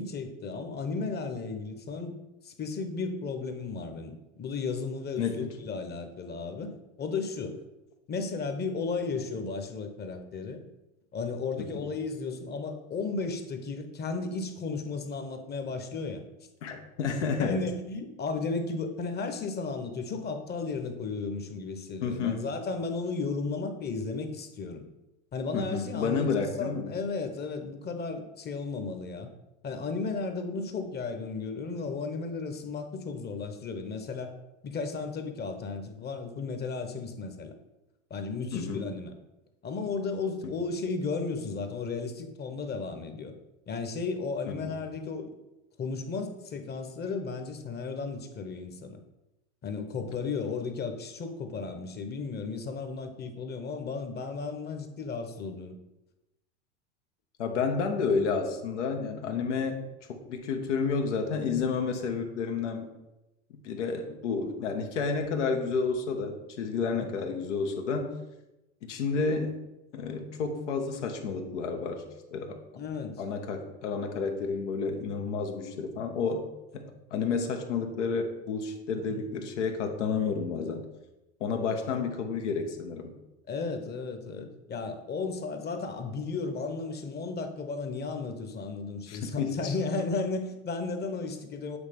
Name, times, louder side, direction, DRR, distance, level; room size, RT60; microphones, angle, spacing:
voice 1, 0.0-2.2 2.4-7.6 8.1-10.6 11.1-16.2 17.4-24.8 25.3-26.3 26.6-29.3 29.6-34.3 34.6-37.5 38.1-39.1 39.6-43.3 43.7-45.3 45.8-49.0 49.6-55.8 67.0-67.2 72.7-73.2 79.1-79.2 83.5-91.8, left 4 dB, 30° left, 7 dB, 0.9 m, -34 dB
voice 2, 5.2-5.5 11.6-11.9 16.6-17.6 22.0-22.4 25.5-26.9 38.5-38.9 44.5-44.7 57.4-59.8 60.1-62.9 63.6-68.1 68.9-69.6 69.9-72.0 72.3-72.6 73.2-76.4 76.7-80.8 81.4-83.1 89.1-89.7, left 5 dB, 85° left, 4 dB, 1.2 m, -30 dB
8.1 x 3.2 x 5.2 m, 0.95 s
hypercardioid pair, 105°, 35 cm